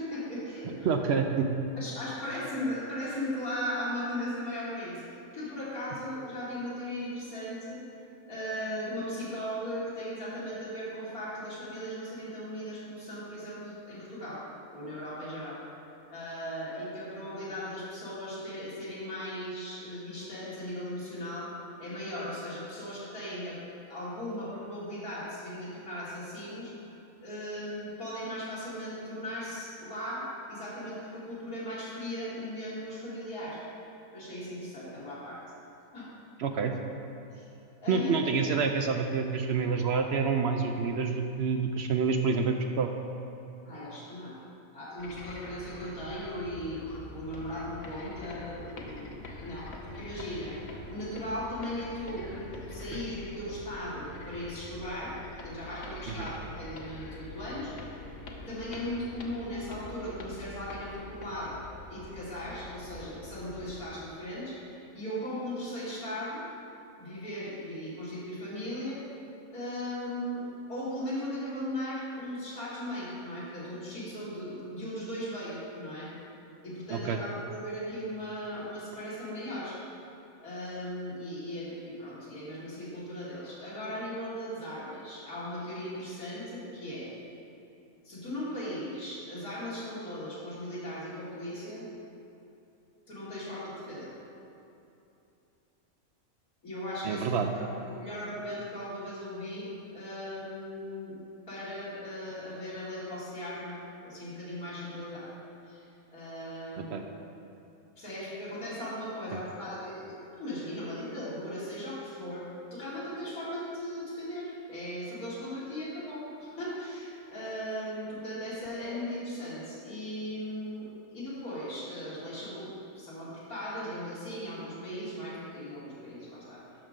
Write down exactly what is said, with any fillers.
Ok. Acho, acho que parece-me parece-me que lá há muito nessa maior rede. Que eu, por acaso, já vi uma teoria interessante, uh, de uma psicóloga que tem exatamente a ver com o facto das famílias não serem tão unidas como são, por exemplo, em Portugal ou na Europa em geral. Uh, e que a probabilidade das pessoas ter- serem mais distantes a nível emocional é maior, ou seja, pessoas que têm a- alguma probabilidade de se virem a tornar assassinos, um, podem mais facilmente tornar-se lá, exatamente porque a cultura é mais fria em membros familiares. Achei isso interessante, é uma à parte. Ok. A Não, não nível, tinha essa ideia, pensava que, que as famílias lá até eram mais unidas do que, do que as famílias, por exemplo, em Portugal. ai, acho que não. Ah, pelo menos pela experiência que eu tenho e porque o meu namorado me conta, não. Porque imagina, natural também é tu saís do teu estado para ires estudar, portanto já vais para outro Uhum. estado tendo menos de dezoito anos. Também é muito comum nessa altura conheceres alguém na faculdade e te casares, ou seja, são dois estados diferentes, e eu vou para um terceiro estado viver e constituir família, hum, ou pelo menos vou ter que abandonar um dos estados mãe, não é? Portanto, um dos sítios onde de um dos dois veio, não é? E portanto Ok. acaba por haver aqui uma, uma separação maior. Um, e, e é, e pronto, e é mesmo a seguir a cultura deles. Agora, a nível das armas, há uma teoria interessante que é: se tu num país as armas estão todas com os militares e com a polícia, tu não tens forma de defesa. E eu acho que É esse verdade. é o melhor argumento que alguma vez ouvi, hum, para uh, haver a lei do Oceano assim um bocadinho mais generalizada. Ok. Hum, percebes? Porque acontece alguma coisa, há bocado, imagina uma ditadura, seja o que for, tu realmente não tens forma de te defender. É, são todos contra ti e acabou. Hum, portanto, essa é muito interessante. E, e depois, as leis são, são apertadas, digamos assim, em alguns países, mais do que em outros países, lá está.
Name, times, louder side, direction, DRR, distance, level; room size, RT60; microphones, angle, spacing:
voice 1, 0.0-0.9 1.8-5.0 5.3-7.8 8.2-14.4 14.7-15.6 16.1-21.5 21.8-23.6 23.9-26.7 27.2-33.6 34.1-35.4 35.9-36.1 37.3-37.4 37.8-38.2 43.6-44.4 44.7-50.6 50.9-57.7 58.5-61.5 61.9-66.4 67.0-69.0 69.5-70.4 70.7-76.1 76.6-79.8 80.4-87.1 88.0-91.9 93.1-94.1 96.6-99.7 99.9-101.1 101.5-105.3 105.7-107.1 108.0-112.4 112.7-126.6, equal, 85° left, -11 dB, 2.8 m, -38 dB
voice 2, 0.8-1.5 36.4-36.7 37.9-42.9 56.2-56.3 76.9-77.2 97.0-97.5 106.9-107.0, right 5 dB, 65° right, 5 dB, 0.7 m, -27 dB
sound 1, 45.0-63.8, left 2 dB, 65° left, 1.2 m, -45 dB
11.5 x 6.4 x 3.7 m, 2.8 s
omnidirectional pair, 1.5 m